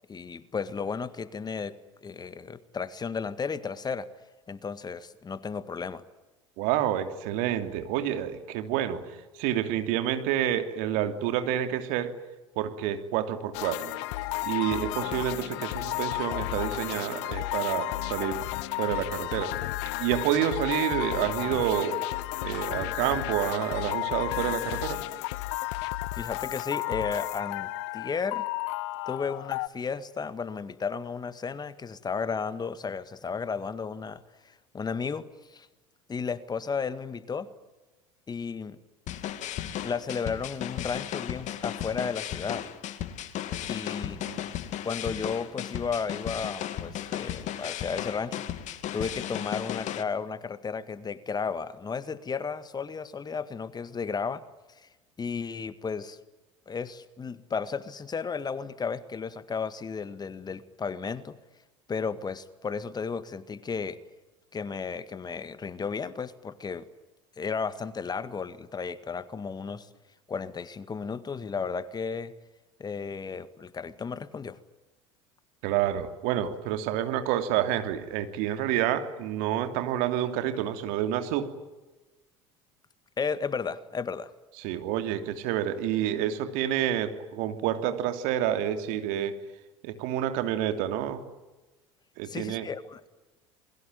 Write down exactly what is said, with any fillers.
Y pues lo bueno que tiene eh, tracción delantera y trasera, entonces no tengo problema. Wow, excelente. Oye, qué bueno. Sí, definitivamente eh, la altura tiene que ser porque es cuatro por cuatro. Y es posible entonces que esa suspensión está diseñada eh, para salir fuera de la carretera. ¿Y has podido salir, eh, has ido eh, al campo, ha- la has usado fuera de la carretera? Fíjate que sí, eh, antier tuve una fiesta, bueno, me invitaron a una cena que se estaba graduando, o sea, se estaba graduando una, un amigo y la esposa de él me invitó y la celebraron en un rancho bien afuera de la ciudad. Y cuando yo pues iba, iba pues, eh, hacia ese rancho, tuve que tomar una, ca- una carretera que es de grava. No es de tierra sólida, sólida, sino que es de grava. Y pues es, para serte sincero, es la única vez que lo he sacado así del, del, del pavimento. Pero pues por eso te digo que sentí que, que me, que me rindió bien, pues porque era bastante largo el trayecto, era como unos cuarenta y cinco minutos y la verdad que eh, el carrito me respondió. Claro, bueno, pero sabes una cosa, Henry, aquí en realidad no estamos hablando de un carrito, ¿no? Sino de una sub. Es, es verdad, es verdad. Sí, oye, qué chévere. Y eso tiene con puerta trasera, es decir, eh, es como una camioneta, ¿no? Eh, Sí, sí, sí. tiene,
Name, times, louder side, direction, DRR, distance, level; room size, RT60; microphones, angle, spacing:
voice 1, 0.1-1.8 2.0-4.1 4.5-6.0 26.1-28.4 29.1-35.7 36.1-37.5 38.3-38.8 39.8-42.7 43.7-44.2 44.9-48.4 48.9-54.4 54.7-54.9 55.2-56.2 56.7-61.4 61.9-64.0 64.5-66.8 67.4-69.9 70.3-72.3 72.8-74.6 83.2-84.3 92.2-93.1, left 5 dB, 25° left, 13 dB, 1.9 m, -34 dB
voice 2, 6.6-12.1 12.6-13.9 14.4-18.4 18.7-19.5 20.0-22.0 22.4-25.0 44.3-44.4 75.6-81.5 84.6-89.4 89.8-91.2 92.2-92.7, right 11 dB, 60° right, 8 dB, 3.0 m, -28 dB
sound 1, 13.5-29.7, left 18 dB, 65° left, 1.3 m, -32 dB
sound 2, 39.1-50.0, left 11 dB, 50° left, 2.4 m, -35 dB
28.5 x 22.5 x 9.3 m, 1.1 s
hypercardioid pair, 75°, 16 cm